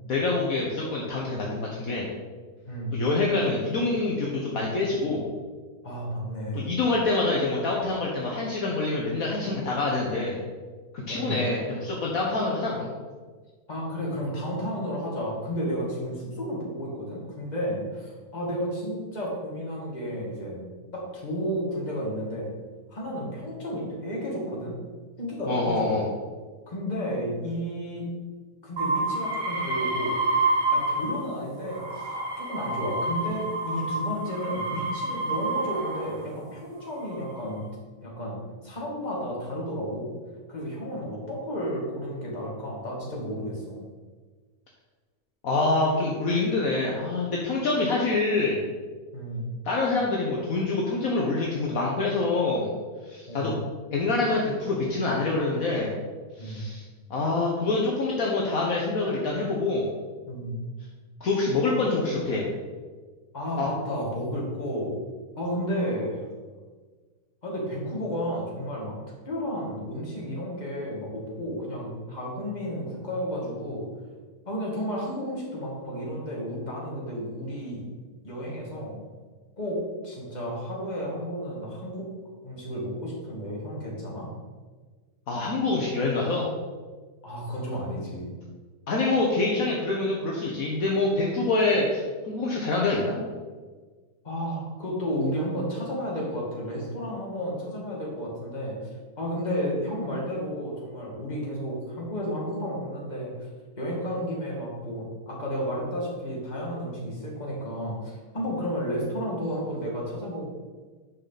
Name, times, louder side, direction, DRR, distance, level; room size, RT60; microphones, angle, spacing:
voice 1, 0.1-2.1 2.9-5.3 6.5-10.4 10.9-12.9 25.4-26.1 45.4-48.6 49.6-52.7 53.0-53.5 53.9-56.0 56.4-56.8 57.1-59.9 61.2-62.5 63.6-63.7 85.3-86.5 88.9-93.2, left 3 dB, 60° left, -2 dB, 1.4 m, -26 dB
voice 2, 2.6-3.0 5.8-6.7 11.1-11.4 13.7-20.6 20.9-22.5 22.9-24.8 25.2-26.0 26.7-28.1 28.6-30.2 30.7-37.6 38.0-40.1 40.5-43.8 49.1-49.5 53.3-53.6 56.4-56.6 60.3-60.6 63.3-65.0 65.4-66.2 67.4-69.0 69.3-73.9 74.5-77.9 78.2-79.0 79.6-82.1 82.4-84.3 87.2-88.3 94.2-98.9 99.2-103.5 103.8-110.5, equal, 25° left, -4 dB, 2.3 m, -32 dB
sound 1, 28.8-31.3 31.7-36.2 37.0-37.5, right 2 dB, 85° right, 1.9 m, -28 dB
9.7 x 6.1 x 4.1 m, 1.4 s
omnidirectional pair, 1.7 m